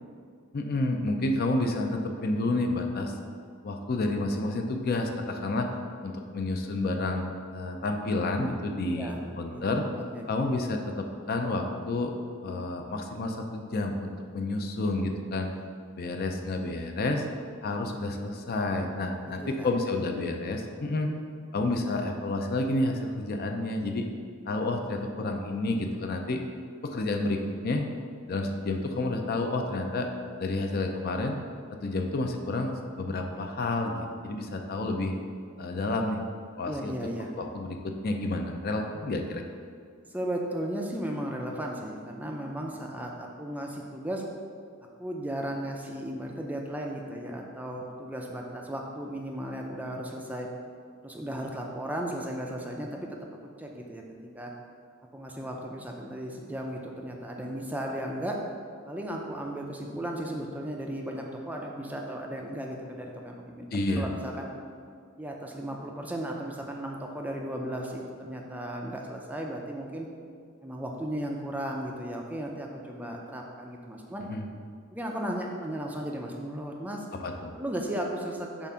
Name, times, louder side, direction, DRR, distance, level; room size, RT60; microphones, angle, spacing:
voice 1, 0.5-3.1 3.6-5.7 6.0-9.8 10.3-12.1 12.4-15.5 16.0-17.2 17.6-21.1 21.5-24.1 24.5-26.4 26.8-27.8 28.3-30.1 30.4-31.4 31.8-35.2 35.6-36.2 36.6-36.9 37.4-39.4 63.7-64.1 74.2-74.5 77.2-77.5, left 2 dB, 45° left, 4 dB, 0.5 m, -30 dB
voice 2, 10.1-10.6 19.4-19.7 36.7-37.3 40.1-44.2 45.0-50.5 51.0-53.1 53.6-54.0 54.3-54.5 55.1-58.4 58.9-63.7 64.0-64.5 65.2-70.1 70.6-74.2 74.9-77.0 77.5-78.7, right 1 dB, 5° right, 0 dB, 0.4 m, -35 dB
7.0 x 2.5 x 5.6 m, 2.2 s
head